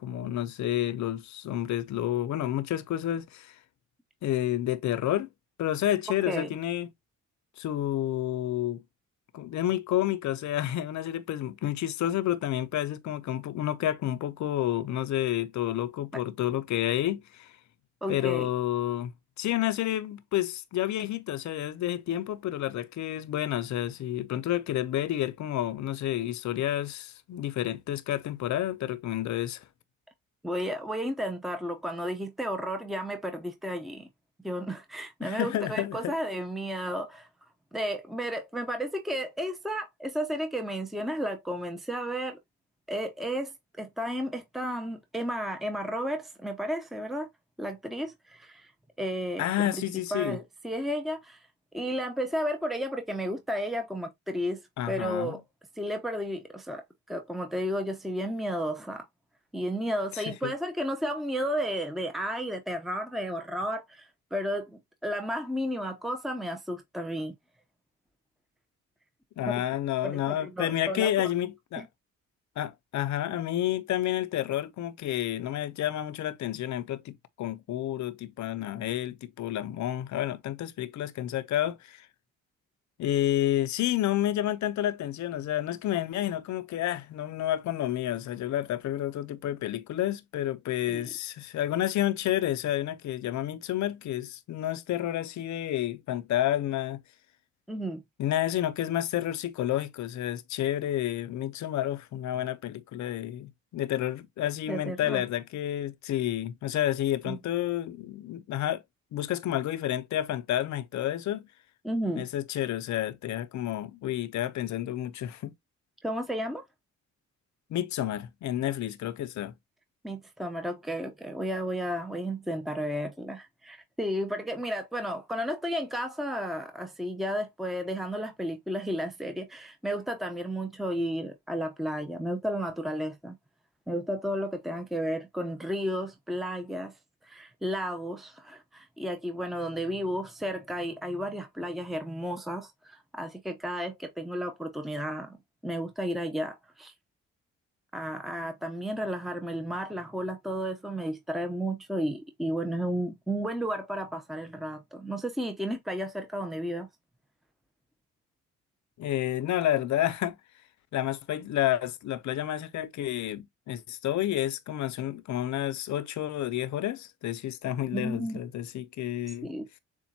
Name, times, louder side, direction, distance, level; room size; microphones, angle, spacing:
voice 1, 0.0-3.5 4.2-5.3 5.6-6.9 7.6-8.8 9.3-17.5 18.1-19.1 19.4-29.6 35.2-36.1 49.4-50.4 54.8-55.3 60.1-60.5 69.4-71.8 72.6-82.1 83.0-97.0 98.2-108.8 109.1-111.5 112.2-115.5 117.7-119.5 159.0-160.4 160.9-169.5, left 12 dB, 70° left, 0.7 m, -30 dB
voice 2, 18.0-18.5 30.4-34.1 34.4-37.3 37.7-42.4 42.9-47.3 47.6-48.7 49.0-49.5 49.7-49.8 50.1-51.4 51.7-54.6 54.9-55.4 55.8-59.1 59.5-67.3 69.4-69.6 70.0-71.1 71.8-71.9 90.9-91.0 97.7-98.0 104.7-105.2 107.2-107.4 111.8-112.3 116.0-116.6 120.0-133.3 133.9-136.9 137.2-145.4 145.6-146.9 147.9-156.9 167.9-168.4 169.4-169.7, equal, ahead, 0.8 m, -33 dB
7.2 x 2.5 x 2.8 m
cardioid pair, 90°, 30 cm